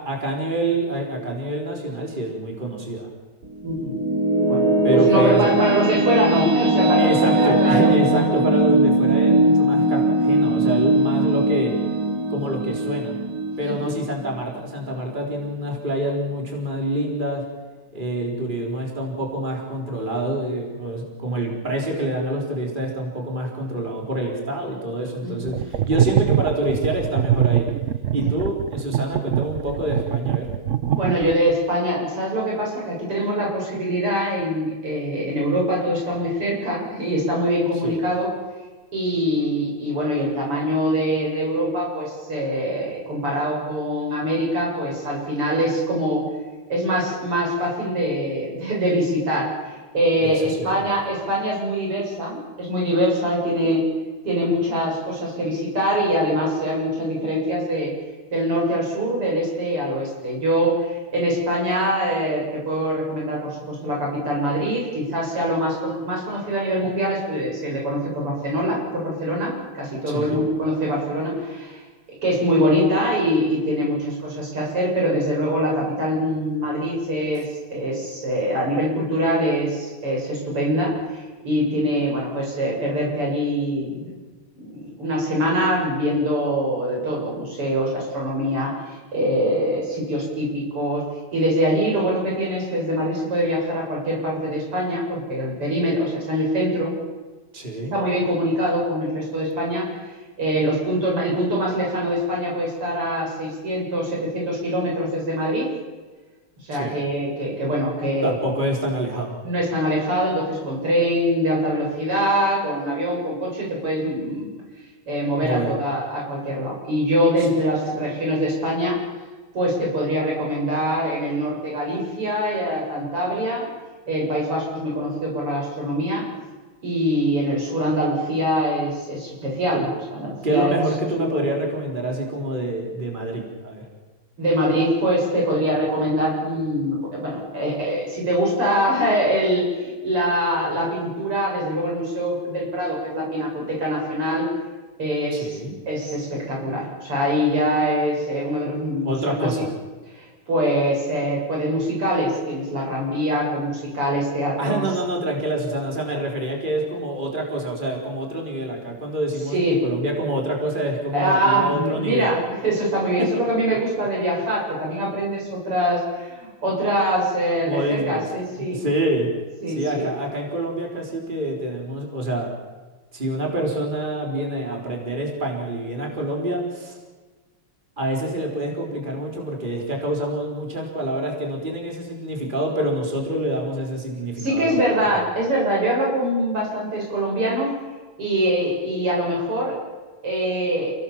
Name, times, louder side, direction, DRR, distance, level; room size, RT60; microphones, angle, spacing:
voice 1, 0.0-3.1 4.8-5.5 7.0-11.8 12.3-13.1 13.6-17.4 17.9-27.7 28.1-30.5 37.8-38.0 50.2-50.9 70.1-70.4 97.5-97.9 106.7-106.9 108.2-109.4 115.4-115.7 130.4-133.9 145.3-145.7 149.0-149.7 154.6-162.3 163.2-163.3 167.6-168.2 168.6-169.3 169.7-172.5 173.1-177.0 178.0-185.1, right 1 dB, 20° right, 0 dB, 4.3 m, -26 dB
sound 1, 3.4-14.8, right 2 dB, 40° right, 3.6 m, -20 dB
voice 2, 3.6-4.0 4.5-7.9 13.6-13.9 25.2-25.6 28.1-28.4 30.9-38.3 38.9-46.3 46.7-53.8 54.2-57.9 58.3-71.8 72.2-84.1 84.6-96.9 97.9-99.9 100.4-105.7 106.7-108.7 109.4-114.5 115.1-119.0 119.5-123.7 124.1-126.3 126.8-130.8 131.1-131.3 134.4-144.5 145.0-145.6 145.9-149.7 150.1-154.8 159.5-159.8 161.1-168.8 169.6-170.1 184.4-187.7 188.2-189.8 190.2-190.9, equal, 85° right, -2 dB, 8.8 m, -23 dB
sound 2, 25.5-31.6, right 11 dB, 60° right, 0.8 m, -22 dB
29.0 x 19.0 x 7.4 m, 1.3 s
omnidirectional pair, 2.4 m